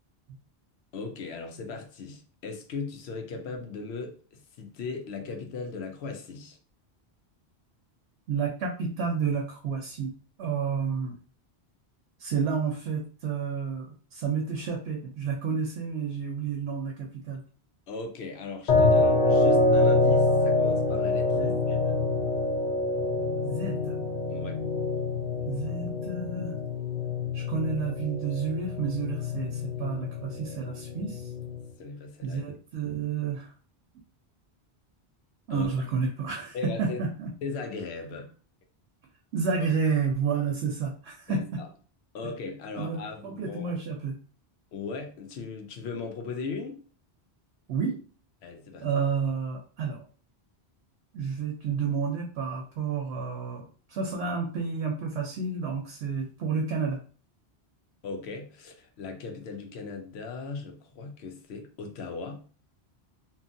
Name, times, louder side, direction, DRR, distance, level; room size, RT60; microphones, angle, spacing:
voice 1, 0.9-6.6 17.9-22.0 24.3-24.6 31.8-32.4 32.8-32.9 35.5-35.7 36.5-37.0 37.4-38.3 39.6-39.7 41.3-41.7 42.1-43.8 44.7-46.8 48.4-49.0 58.0-62.4, left 4 dB, 80° left, 4 dB, 0.9 m, -38 dB
voice 2, 8.3-10.1 10.4-11.2 12.2-17.4 21.3-21.6 23.4-24.0 25.4-26.6 27.3-31.3 32.2-33.5 35.5-37.3 39.3-41.6 42.2-42.3 42.8-44.2 47.7-47.9 48.8-50.0 51.1-57.0, right 5 dB, 90° right, 0 dB, 0.9 m, -30 dB
sound 1, 18.7-31.7, left 2 dB, 50° left, 0.7 m, -26 dB
2.8 x 2.4 x 2.5 m, 0.40 s
omnidirectional pair, 1.1 m